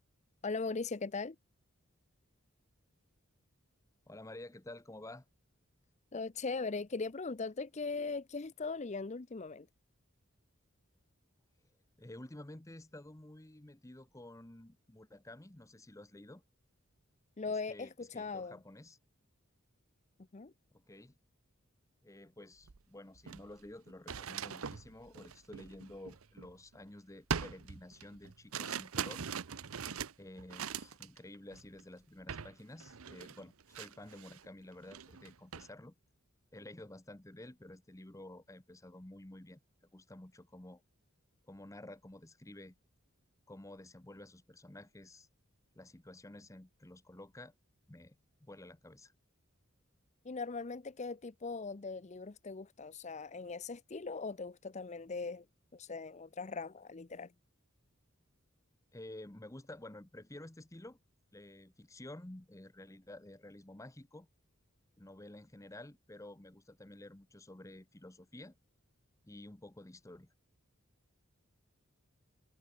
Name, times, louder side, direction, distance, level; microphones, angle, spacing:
voice 1, 0.4-1.4 6.1-9.7 17.4-18.6 20.3-20.5 50.2-55.4 55.7-57.3, left 4 dB, 35° left, 0.6 m, -40 dB
voice 2, 4.1-5.2 12.0-16.4 17.5-19.0 20.7-21.2 22.0-29.3 30.2-35.9 36.5-39.6 39.9-40.8 41.5-42.7 43.5-45.3 45.7-47.5 47.9-49.1 58.9-61.0 61.3-64.3 65.0-68.6 69.2-70.3, left 1 dB, 15° left, 0.9 m, -51 dB
sound 1, 22.6-22.8 23.1-26.7 27.3-31.2 31.5-31.8 32.3-32.5 32.8-34.5 34.8-35.7, right 6 dB, 80° right, 0.8 m, -42 dB
head